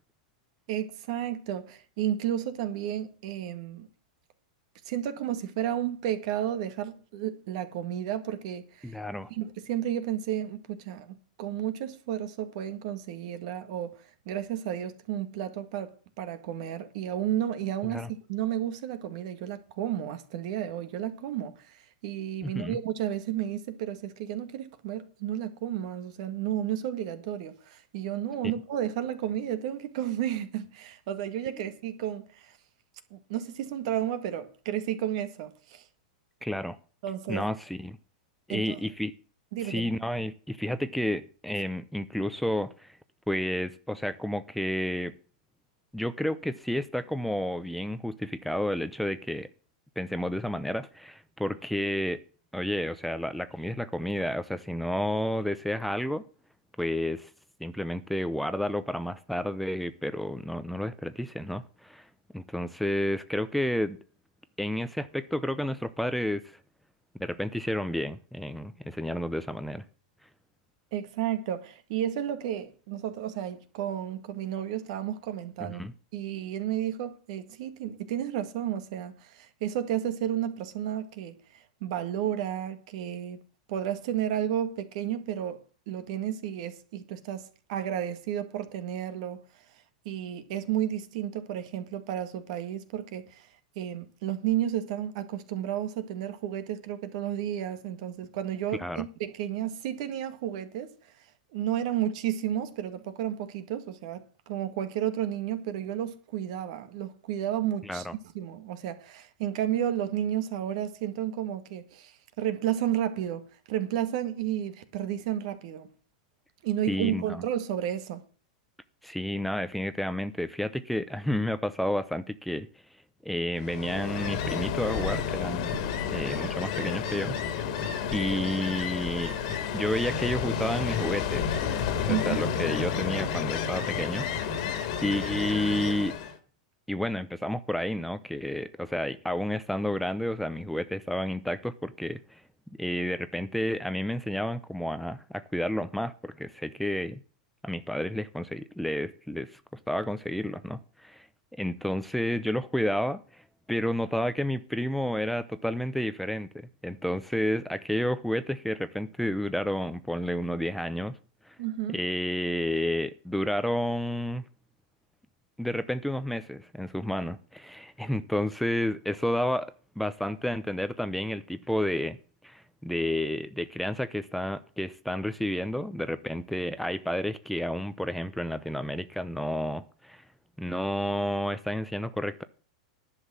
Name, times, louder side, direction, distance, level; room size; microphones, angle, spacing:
voice 1, 0.7-3.9 4.8-8.9 9.3-13.9 14.2-18.0 18.3-32.6 33.1-35.8 37.0-37.4 38.5-38.8 39.5-39.9 70.9-75.8 76.1-83.4 83.7-85.6 85.9-89.4 90.0-93.5 93.7-100.9 101.5-108.1 108.3-115.9 116.6-118.2 132.1-132.4 161.6-162.0, right 11 dB, 60° right, 1.8 m, -32 dB
voice 2, 8.8-9.3 17.9-18.1 22.4-22.8 36.4-36.8 37.3-38.0 38.5-39.1 39.6-43.0 43.3-45.1 45.9-49.5 50.0-52.2 52.5-56.2 56.8-57.3 57.6-62.1 62.3-64.0 64.6-66.6 67.2-69.8 75.6-75.9 98.8-99.0 107.8-108.1 116.9-117.4 119.0-122.7 123.2-125.8 126.1-127.6 128.1-129.3 129.7-131.6 132.0-134.6 135.0-136.1 136.9-142.4 142.8-147.2 147.6-149.6 149.9-151.3 151.6-156.5 156.8-161.2 161.5-161.6 161.9-164.4 165.6-172.2 172.4-180.3 180.6-182.4, left 1 dB, ahead, 0.7 m, -31 dB
Ocean, 123.6-136.4, left 7 dB, 60° left, 2.1 m, -31 dB
11.0 x 6.4 x 7.4 m
hypercardioid pair, 120°, 4 cm